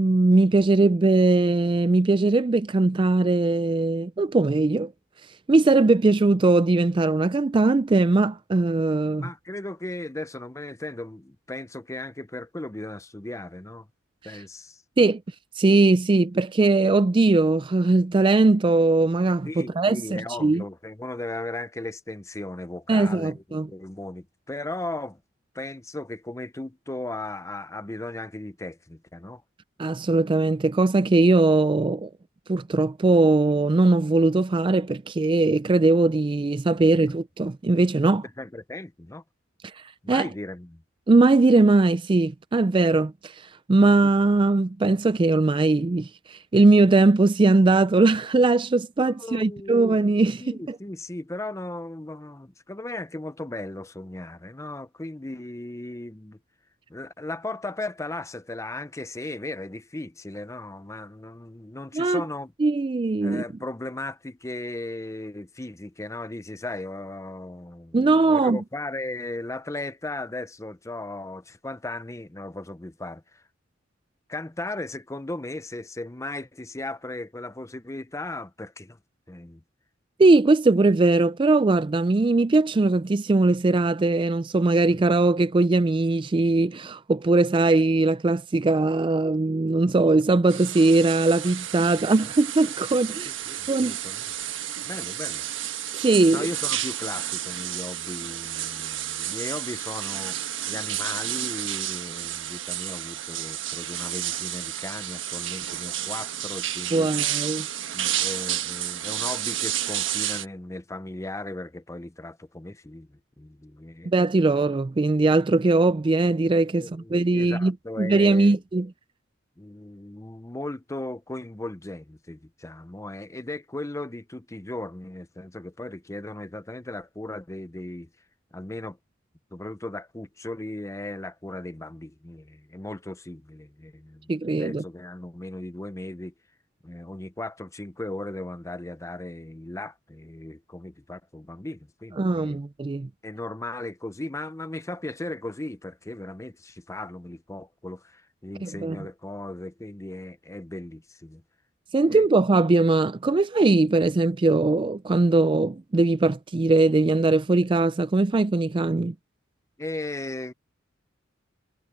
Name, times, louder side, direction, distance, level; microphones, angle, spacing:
voice 1, 0.0-4.9 5.5-9.3 15.0-15.2 15.6-20.6 22.9-23.7 29.8-32.1 32.5-38.2 39.7-40.3 41.1-50.8 61.9-62.2 62.6-63.4 67.9-68.6 80.2-93.3 93.7-94.0 95.9-96.5 106.9-107.7 114.1-117.7 118.0-118.9 134.3-134.8 142.2-143.1 148.6-149.0 151.9-159.1, right 3 dB, 25° right, 0.4 m, -20 dB
voice 2, 9.2-13.9 14.2-14.8 19.5-25.2 25.5-29.4 36.8-37.1 38.4-39.2 40.0-40.8 49.0-50.0 50.4-56.4 56.9-62.5 63.2-73.4 74.3-79.0 79.3-79.6 84.9-85.0 93.3-94.3 94.8-95.4 96.3-100.4 100.6-107.1 107.9-114.1 116.7-118.5 119.6-128.1 128.5-129.0 129.5-134.3 134.6-136.3 136.8-142.6 143.2-151.4 152.1-152.3 159.8-160.5, left 2 dB, 15° left, 0.7 m, -37 dB
sound 1, 90.5-110.5, right 12 dB, 80° right, 1.4 m, -31 dB
head